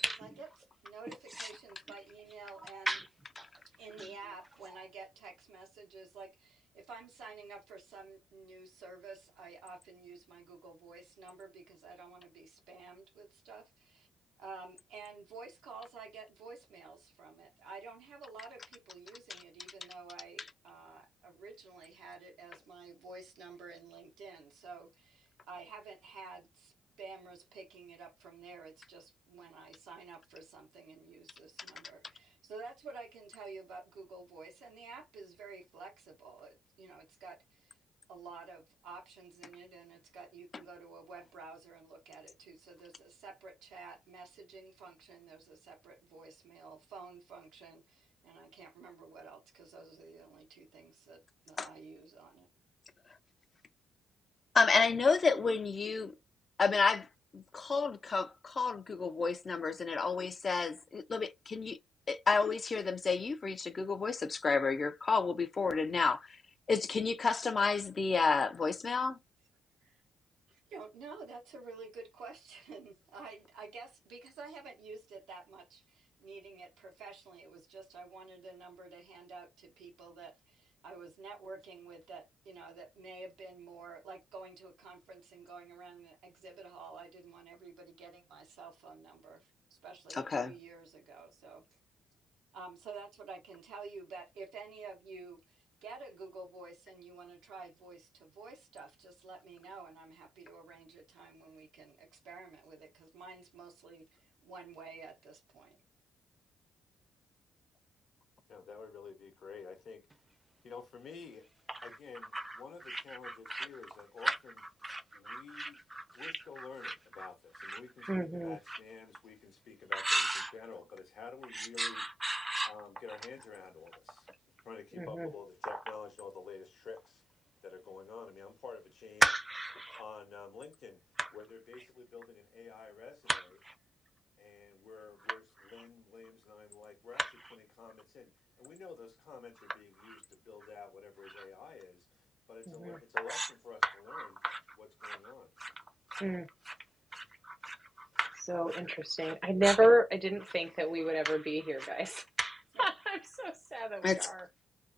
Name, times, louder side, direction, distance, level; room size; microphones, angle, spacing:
voice 1, 0.0-3.0 3.6-14.1 14.4-37.8 38.1-52.5 69.8-70.0 70.5-91.6 92.5-105.8 152.7-152.8, right 4 dB, 90° right, 0.8 m, -51 dB
voice 2, 54.5-56.1 56.6-57.1 57.3-61.8 62.1-66.4 66.7-69.2 90.1-90.5 154.0-154.3, left 4 dB, 35° left, 0.4 m, -30 dB
voice 3, 108.5-110.1 110.6-111.5 111.8-114.6 115.1-115.8 116.1-122.0 122.6-127.2 127.6-129.3 130.0-131.0 131.3-133.4 134.4-137.2 137.5-142.1 142.5-144.4 144.8-145.5, left 5 dB, 60° left, 0.8 m, -50 dB
voice 4, 112.9-113.7 114.2-114.4 114.8-117.3 117.6-118.8 119.9-120.5 121.5-122.7 125.0-125.3 129.2-130.0 131.2-131.3 133.3-133.7 137.2-137.3 140.0-140.2 141.4-141.5 142.7-143.0 143.3-143.5 143.8-144.6 145.0-145.2 145.6-145.7 146.1-146.7 147.1-154.4, right 1 dB, 15° right, 0.5 m, -33 dB
2.6 x 2.3 x 2.5 m
cardioid pair, 90°, 0 cm